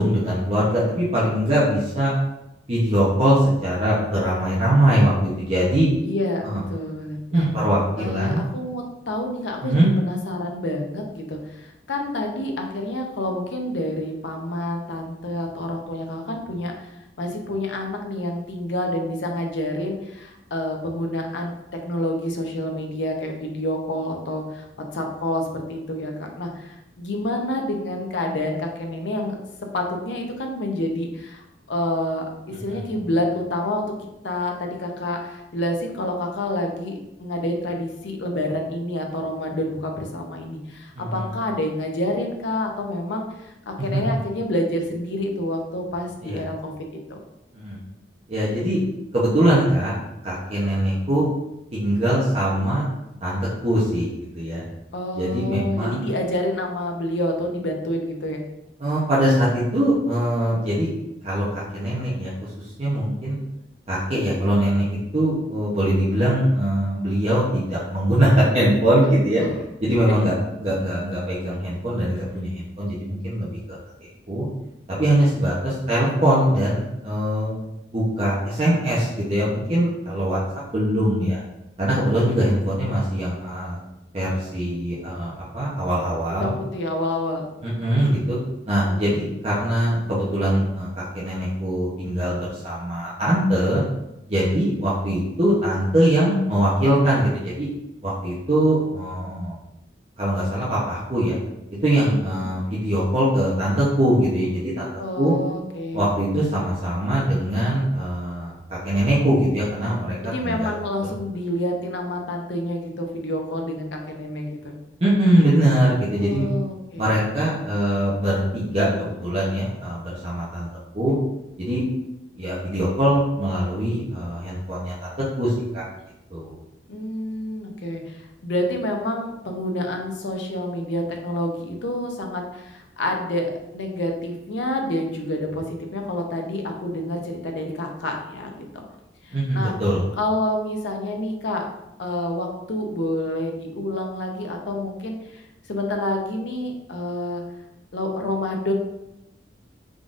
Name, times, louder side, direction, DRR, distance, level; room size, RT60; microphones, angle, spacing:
voice 1, 0.0-2.1 2.7-5.9 6.4-6.6 7.3-8.4 9.6-9.9 32.7-32.9 41.0-41.3 43.9-44.0 46.2-46.4 47.5-47.8 48.3-48.8 49.1-49.9 50.2-51.3 51.7-52.8 53.2-54.1 54.3-54.6 55.1-56.0 58.8-60.9 61.2-62.3 62.8-63.4 63.9-69.4 69.9-73.8 74.3-74.5 74.9-77.5 77.9-80.4 80.7-81.4 81.8-83.8 84.1-86.5 87.6-88.4 88.7-93.8 94.3-97.7 98.0-99.6 100.2-101.4 101.7-104.9 105.2-105.3 105.9-110.2 110.4-110.8 115.0-116.5 117.0-120.7 120.9-121.2 121.6-121.8 122.4-125.8 126.3-126.6 139.3-140.0, right 1 dB, 35° right, -8 dB, 0.8 m, -22 dB
voice 2, 6.0-7.5 8.0-16.9 17.2-21.5 21.8-24.7 24.9-29.4 29.7-33.8 34.2-46.7 47.1-47.2 54.9-58.4 69.4-69.6 70.1-70.2 82.2-82.6 86.4-87.5 88.8-89.3 102.4-102.5 105.0-106.1 110.2-114.7 116.2-117.0 126.9-138.8 139.2-139.7 140.2-141.7 142.0-145.4 145.7-147.4 147.9-148.7, left 1 dB, 85° left, 3 dB, 0.6 m, -28 dB
3.7 x 3.7 x 2.5 m, 0.88 s
head